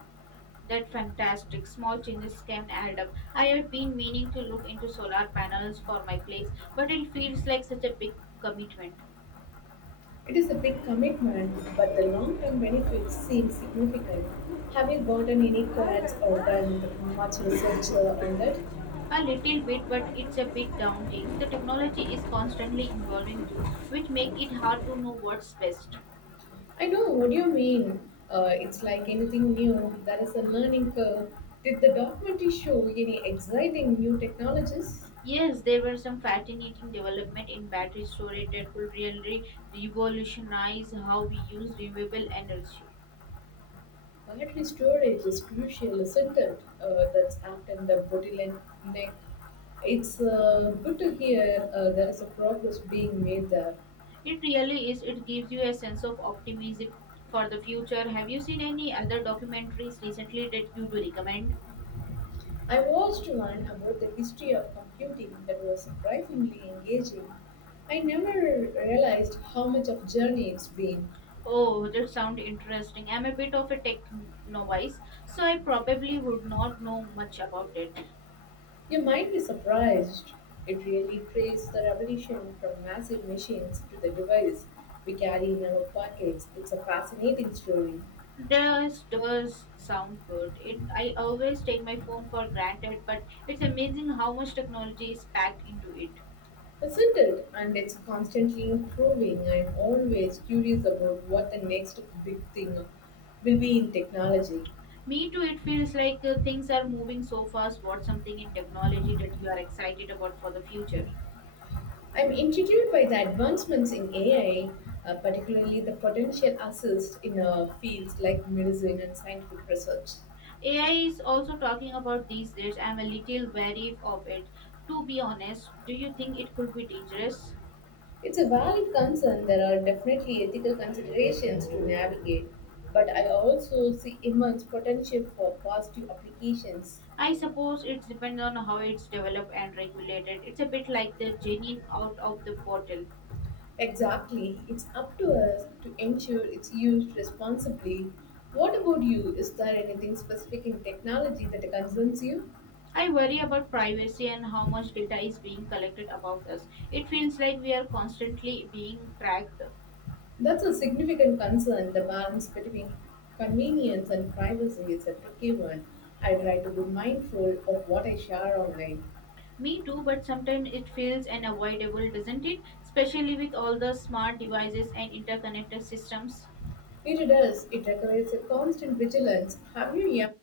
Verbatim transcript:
That fantastic. Small changes can add up. I have been meaning to look into solar panels for my place, but it feels like such a big commitment. It is a big commitment, but the long-term benefits seem significant. Have you gotten any quotes or done much research uh, on that? A little bit, but it's a bit daunting. The technology is constantly evolving too, which make it hard to know what's best. I know what you mean. Uh, it's like anything new. There is a learning curve. Did the documentary show any exciting new technologies? Yes, there were some fascinating development in battery storage that could really revolutionize how we use renewable energy. Battery storage is crucial, isn't it? Uh, that's often the bottleneck. It's uh, good to hear uh, there is a progress being made there. It really is. It gives you a sense of optimism for the future. Have you seen any other documentaries recently that you do recommend? I watched one about the history of computing that was surprisingly engaging. I never realized how much of journey it's been. Oh, that sounds interesting. I'm a bit of a tech novice, so I probably would not know much about it. You might be surprised. It really traced the revolution from massive machines to the device we carry in our pockets. It's a fascinating story. This does sound good. It, I always take my phone for granted, but it's amazing how much technology is packed into it. Isn't it? And it's constantly improving. I'm always curious about what the next big thing will be in technology. Me too, it feels like uh, things are moving so fast. What's something in technology that you are excited about for the future? I'm intrigued by the advancements in A I, uh, particularly the potential assist in uh, fields like medicine and scientific research. A I is also talking about these days. I'm a little wary of it. To be honest, do you think it could be dangerous? It's a valid concern. There are definitely ethical considerations to navigate, but I also see immense potential for positive applications. I suppose it depends on how it's developed and regulated. It's a bit like the genie out of the bottle. Exactly. It's up to us to ensure it's used responsibly. What about you? Is there anything specific in technology that concerns you? I worry about privacy and how much data is being collected about us. It feels like we are constantly being tracked. That's a significant concern. The balance between convenience and privacy is a tricky one. I try to be mindful of what I share online. Me too, but sometimes it feels unavoidable, doesn't it? Especially with all the smart devices and interconnected systems. It does. It requires a constant vigilance. Have you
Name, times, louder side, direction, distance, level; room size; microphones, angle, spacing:
voice 1, 0.7-1.4 1.8-2.9 3.3-6.4 6.8-7.6 8.4-8.9 19.1-23.6 23.9-25.7 35.2-42.8 54.2-56.7 57.3-61.5 71.4-74.9 75.4-77.8 88.4-89.5 89.9-93.2 93.6-96.0 105.1-108.4 108.7-109.9 110.2-110.3 110.7-111.0 120.4-124.4 124.9-125.6 125.9-127.4 137.2-142.3 142.7-143.0 152.9-156.6 156.9-159.4 169.6-172.5 173.0-175.8 176.0-176.3, left 2 dB, 15° right, 0.3 m, -31 dB
voice 2, 10.3-14.3 14.7-18.6 26.8-28.0 28.3-31.3 31.6-34.8 44.3-46.6 46.8-48.5 48.8-49.1 49.8-53.7 62.7-64.7 65.0-65.8 66.0-67.2 67.9-69.3 69.5-71.1 78.9-80.2 80.7-83.7 84.0-84.5 85.1-86.4 86.7-88.0 90.7-90.8 93.6-93.7 96.8-101.8 102.1-102.8 103.4-104.6 108.8-109.2 110.9-111.0 112.1-114.7 115.0-119.4 119.7-120.0 128.2-132.4 132.9-136.0 136.4-136.8 143.8-145.6 146.0-148.1 148.5-150.2 150.5-152.4 160.4-162.4 162.7-162.9 163.4-165.0 165.4-165.8 166.2-169.0 177.0-180.3, left 5 dB, 70° left, 1.5 m, -27 dB
sound 1, 10.4-25.0, left 4 dB, 85° left, 1.4 m, -36 dB
3.4 x 2.8 x 2.2 m
omnidirectional pair, 2.3 m